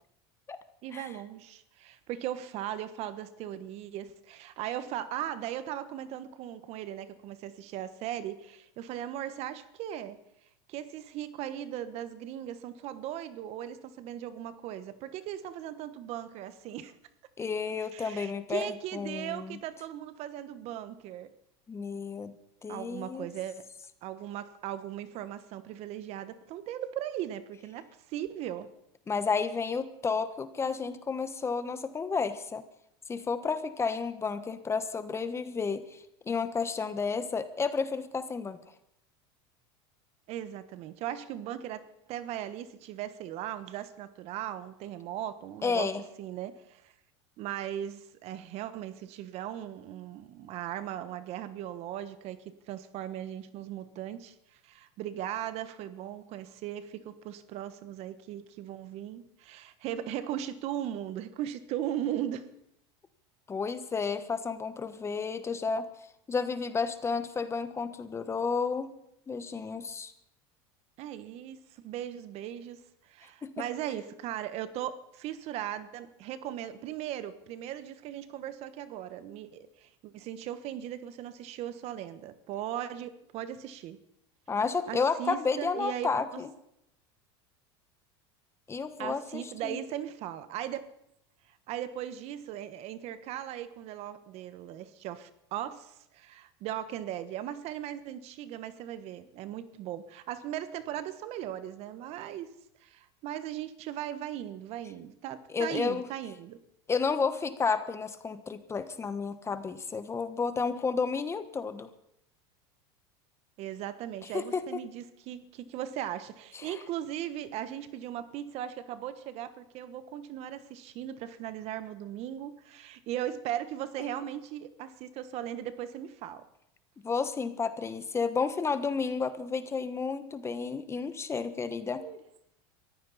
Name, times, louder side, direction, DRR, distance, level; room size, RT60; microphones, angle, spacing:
voice 1, 0.8-10.2 10.7-16.9 17.9-21.3 22.7-23.7 24.0-28.7 40.3-41.8 42.1-45.9 46.2-46.9 47.4-54.3 54.6-62.5 71.0-84.0 84.9-86.4 89.0-90.9 91.7-102.5 102.8-106.6 113.6-126.4 132.0-132.2, right 11 dB, 50° right, 13 dB, 1.2 m, -38 dB
voice 2, 17.4-19.6 21.7-22.4 22.6-23.3 29.1-32.6 33.1-38.6 45.6-46.0 63.5-65.9 66.3-68.9 69.3-70.1 73.4-73.7 84.5-86.5 88.7-89.8 105.5-106.0 106.9-111.9 114.3-114.6 116.5-116.8 127.0-132.1, left 5 dB, 20° left, 11 dB, 1.2 m, -31 dB
23.0 x 15.0 x 4.1 m, 0.78 s
supercardioid pair, 115°, 13 cm